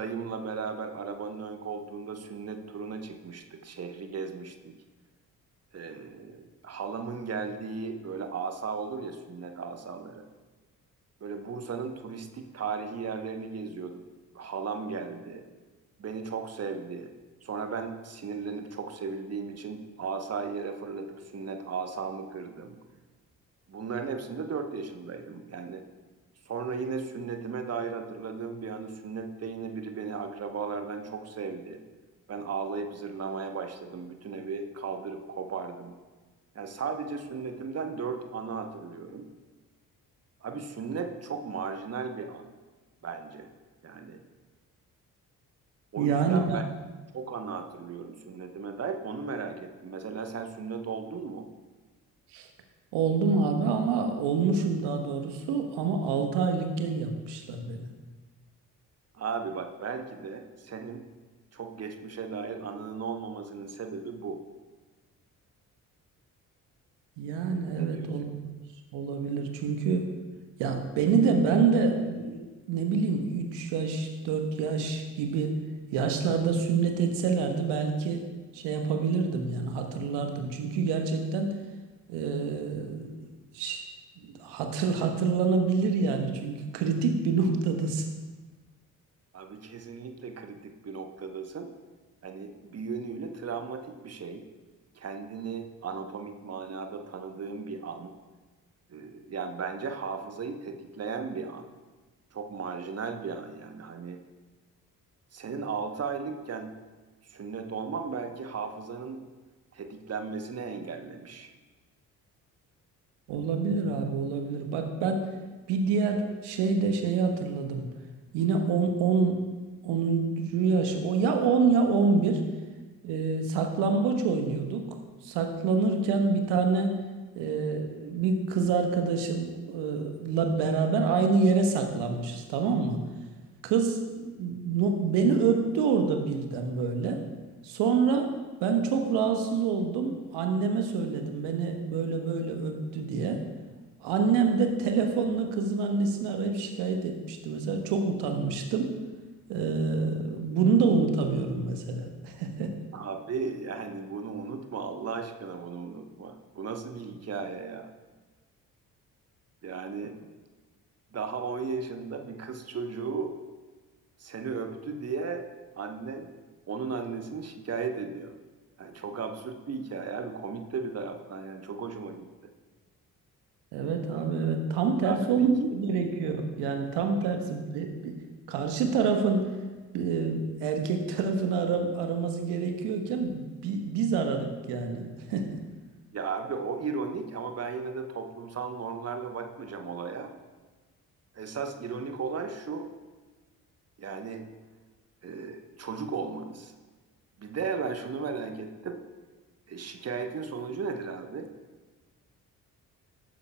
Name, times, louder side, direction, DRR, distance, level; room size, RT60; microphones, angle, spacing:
voice 1, 0.0-4.7 5.7-10.3 11.2-14.0 14.3-15.4 16.0-17.1 17.4-22.8 23.7-25.8 26.5-31.8 32.3-35.9 36.5-39.3 40.4-42.5 43.0-43.5 43.8-44.2 45.9-46.7 47.1-51.5 59.1-61.0 61.5-64.4 67.8-68.1 89.3-91.7 92.2-94.4 94.9-98.1 98.9-101.7 102.3-104.2 105.3-106.7 107.3-109.2 109.7-111.5 152.9-157.9 159.6-160.2 161.1-163.4 164.2-165.5 165.8-166.3 166.7-168.4 168.8-172.3 175.0-175.7 186.1-190.3 191.3-192.9 194.0-194.5 195.2-196.7 197.4-199.0 199.7-201.5, right 5 dB, 30° right, 7 dB, 1.1 m, -36 dB
voice 2, 46.0-46.6 52.3-52.5 52.9-57.9 67.2-68.5 68.9-70.1 70.6-75.6 75.9-78.2 78.5-81.5 82.1-83.2 83.5-83.8 84.2-88.0 113.3-115.3 115.7-117.9 118.3-119.4 119.8-122.4 123.0-124.8 125.2-126.9 127.3-133.0 133.6-137.2 137.6-138.3 138.6-143.4 144.0-148.9 149.5-152.7 173.7-178.1 178.5-179.5 179.9-185.6, right 5 dB, 60° right, 5 dB, 1.3 m, -27 dB
18.0 x 8.9 x 2.3 m, 1.3 s
figure-of-eight pair, 40°, 47 cm